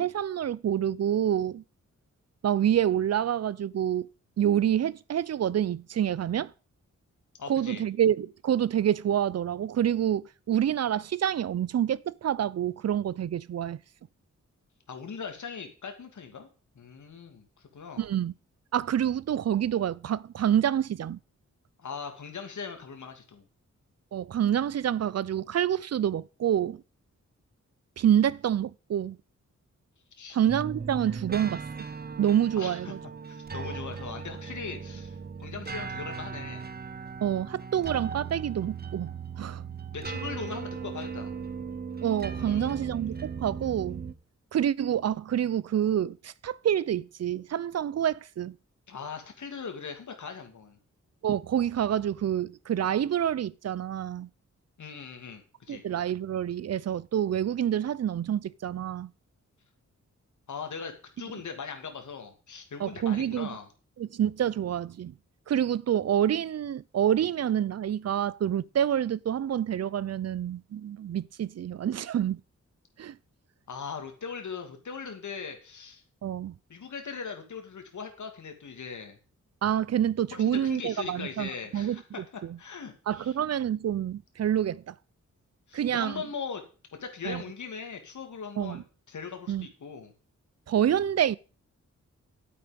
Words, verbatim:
해산물 고르고 막 위에 올라가 가지고 요리해 주 해 주거든 이 층에 가면. 아 그거도 그지. 되게 그것도 되게 좋아하더라고. 그리고 우리나라 시장이 엄청 깨끗하다고 그런 거 되게 좋아했어. 아 우리나라 시장이 깔끔한 편인가? 음 그렇구나. 음. 아 그리고 또 거기도 가요. 광 광장시장. 아 광장시장을 가볼 만하지 또. 어 광장시장 가 가지고 칼국수도 먹고 빈대떡 먹고 광장시장은 두 번 갔어. 너무 좋아해 가지고. 너무 좋아서. 아 근데 확실히 광장시장 들어갈 만하네. 어 핫도그랑 꽈배기도 먹고. 내 친구들도 오면 한번 데리고 가야겠다. 어 광장시장도 꼭 가고 그리고 아 그리고 그 스타필드 있지. 삼성 코엑스. 아 스타필드 그래 한 번 가야지 한 번. 어 거기 가 가지고 그 그 라이브러리 있잖아. 음음음음. 스타필드 그치. 라이브러리에서 또 외국인들 사진 엄청 찍잖아. 아 내가 그쪽은 내가 많이 안 가봐서 어 외국인들 많이 거기도 있구나. 진짜 좋아하지. 그리고 또 어린 어리면은 나이가 또 롯데월드 또 한 번 데려가면은 미치지 완전. 아 롯데월드 롯데월드 근데 어. 미국 애들이라 롯데월드를 좋아할까? 걔네 또 이제 아 걔는 또 훨씬 더 큰 좋은 게 데가 있으니까 많잖아. 이제. 어 그치, 그치. 아 그러면은 좀 별로겠다. 뭐 그냥 한번 뭐 어차피 여행 어. 온 김에 추억으로 어. 한번 데려가 볼 수도 음. 있고. 더현대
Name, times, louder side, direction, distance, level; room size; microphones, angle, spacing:
voice 1, 0.0-1.6 2.4-4.1 4.4-6.5 7.5-13.8 18.0-18.3 18.7-21.2 24.1-26.8 28.0-29.2 30.3-31.6 32.2-33.0 37.2-39.6 42.0-44.0 44.5-48.5 51.2-54.3 55.7-59.1 62.8-63.5 64.0-65.1 65.5-72.4 73.0-73.1 76.2-76.5 79.6-82.0 82.4-82.6 83.1-84.9 85.7-86.2 87.2-87.4 88.6-88.8 89.5-89.7 90.7-91.4, right 10 dB, 55° right, 0.5 m, -27 dB
voice 2, 7.4-7.8 14.9-16.5 16.7-17.4 17.7-18.1 21.8-23.5 30.2-30.4 32.6-32.9 33.3-36.7 39.9-41.3 42.4-42.9 48.9-50.8 54.8-55.8 60.5-63.7 73.7-76.0 76.7-79.2 80.3-83.4 85.7-86.6 87.0-90.1, left 5 dB, 75° left, 2.5 m, -40 dB
sound 1, 30.5-44.1, right 5 dB, 30° right, 0.9 m, -37 dB
11.5 x 8.6 x 5.2 m
wide cardioid pair, 140°, 30 cm